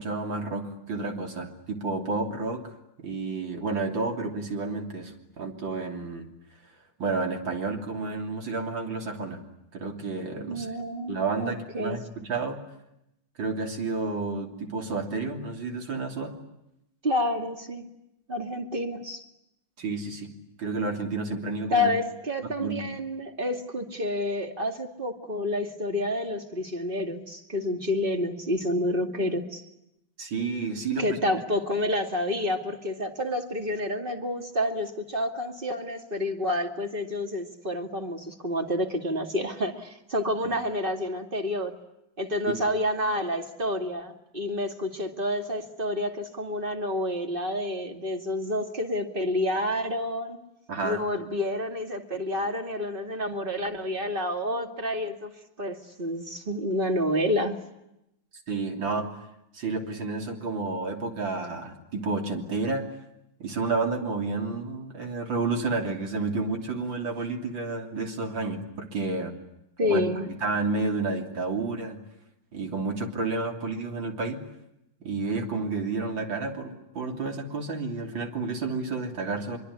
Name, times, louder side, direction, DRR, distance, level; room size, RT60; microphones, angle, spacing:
voice 1, 0.0-2.6 3.0-6.3 7.0-9.4 9.7-10.7 11.1-12.6 13.4-16.4 19.8-20.3 20.6-21.9 22.6-22.8 30.2-31.2 42.5-42.6 50.7-51.0 58.5-59.1 59.5-62.9 63.4-69.3 69.9-72.0 72.5-74.4 75.0-79.6, right 3 dB, 90° right, 4 dB, 3.9 m, -30 dB
voice 2, 10.5-12.0 17.0-17.9 18.3-19.2 21.7-29.6 31.0-41.8 42.2-50.4 50.8-55.3 55.6-57.6 69.8-70.3, left 1 dB, 30° right, 5 dB, 2.6 m, -29 dB
24.5 x 23.5 x 9.7 m, 0.84 s
omnidirectional pair, 2.0 m